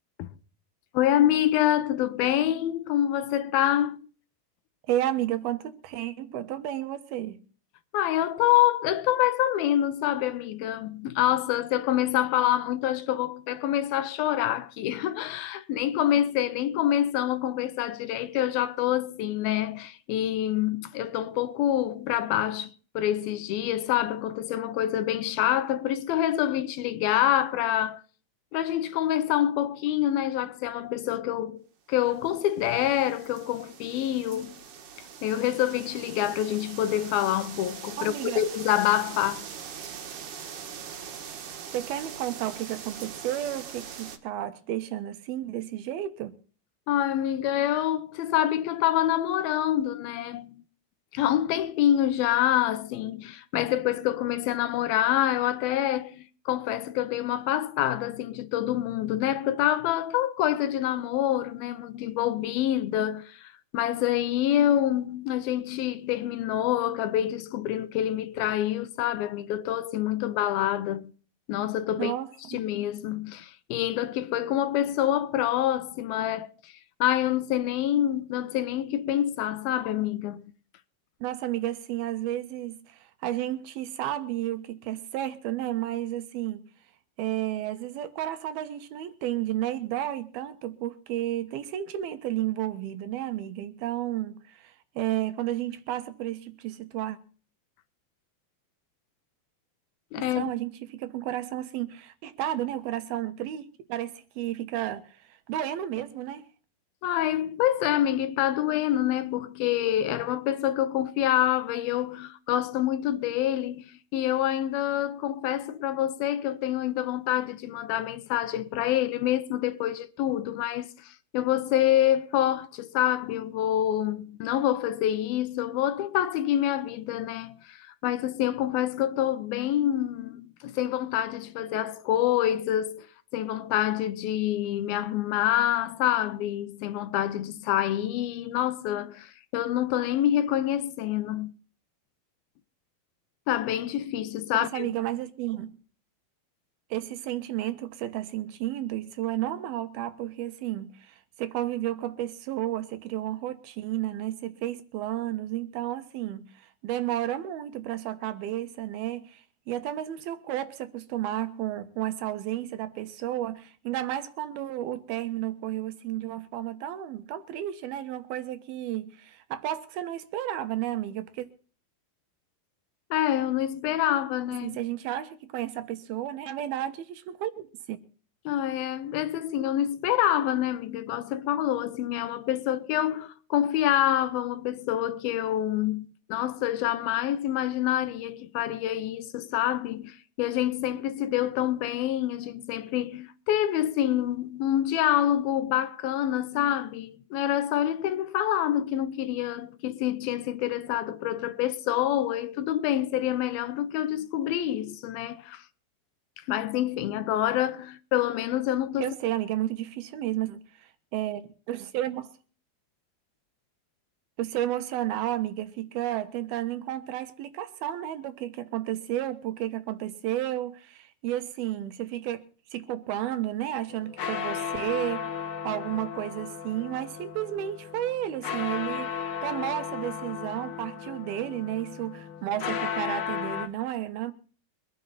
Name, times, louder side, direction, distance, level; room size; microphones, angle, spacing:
voice 1, 0.9-4.0 7.9-28.0 28.5-31.6 31.9-34.5 35.2-39.5 46.9-50.6 51.1-71.1 71.5-72.1 72.5-76.7 77.0-80.4 100.1-100.5 107.0-133.1 133.3-141.5 143.5-144.9 173.1-174.8 178.5-205.6 206.4-209.1, left 12 dB, 75° left, 2.7 m, -26 dB
voice 2, 4.9-7.4 38.0-38.4 41.7-46.4 72.0-72.6 81.2-86.6 87.2-97.2 100.2-103.6 103.9-105.2 105.5-106.5 144.6-145.8 146.9-171.5 174.6-177.5 177.9-178.0 209.0-212.3 214.4-222.4 222.7-225.3 225.6-234.3, right 13 dB, 75° right, 3.1 m, -32 dB
sound 1, 32.1-44.2, right 7 dB, 60° right, 2.9 m, -42 dB
sound 2, 223.9-233.7, left 7 dB, 60° left, 1.4 m, -35 dB
24.5 x 9.8 x 4.1 m
omnidirectional pair, 4.5 m